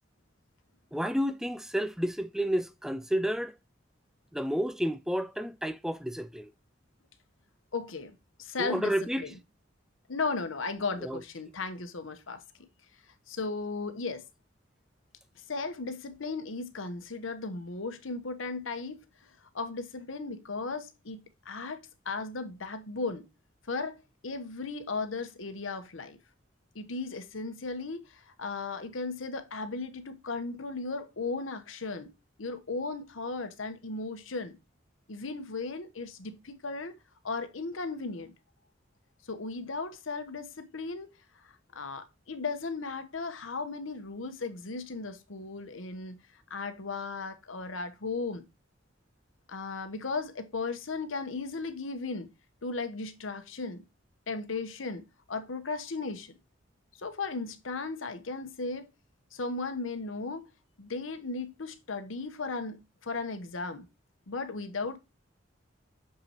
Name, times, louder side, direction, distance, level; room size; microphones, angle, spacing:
voice 1, 0.9-3.5 4.3-6.5 8.6-9.2 11.0-11.2, equal, ahead, 0.3 m, -30 dB
voice 2, 7.7-9.3 10.1-12.4 13.3-14.3 15.5-19.0 19.5-21.8 22.0-23.2 23.7-24.0 24.2-26.2 26.7-32.1 32.4-34.5 35.1-37.0 37.2-38.3 39.3-41.1 41.7-46.2 46.5-48.4 49.5-52.3 52.6-53.8 54.3-55.0 55.3-56.3 57.0-58.9 59.3-60.5 60.8-63.9 64.3-65.0, left 3 dB, 85° left, 1.0 m, -36 dB
6.7 x 5.6 x 2.9 m
head